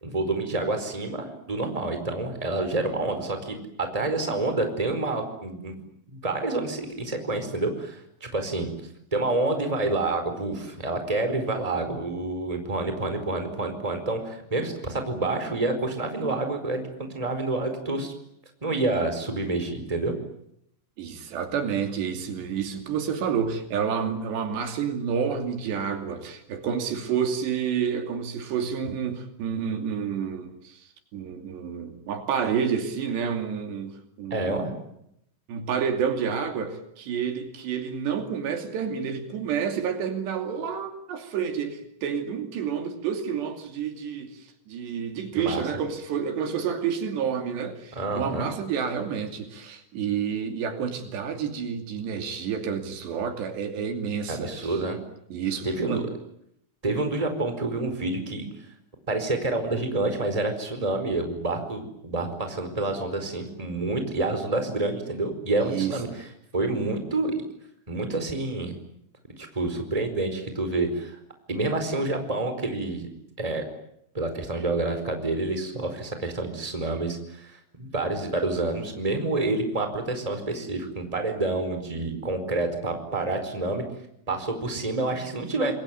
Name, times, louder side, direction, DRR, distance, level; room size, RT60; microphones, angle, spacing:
voice 1, 0.0-5.7 6.1-8.7 9.1-18.1 18.6-20.1 34.3-34.7 45.4-45.6 48.0-48.5 54.3-55.0 55.6-56.1 56.8-58.5 59.1-67.3 67.9-68.8 69.4-71.2 71.5-73.0 73.4-73.7 74.1-83.8 84.3-85.7, right 2 dB, 10° right, 6 dB, 4.3 m, -28 dB
voice 2, 21.0-30.8 31.1-34.7 35.5-54.7 55.3-56.1 65.6-66.0, right 7 dB, 75° right, 6 dB, 4.8 m, -29 dB
28.5 x 22.0 x 9.4 m, 0.75 s
omnidirectional pair, 5.0 m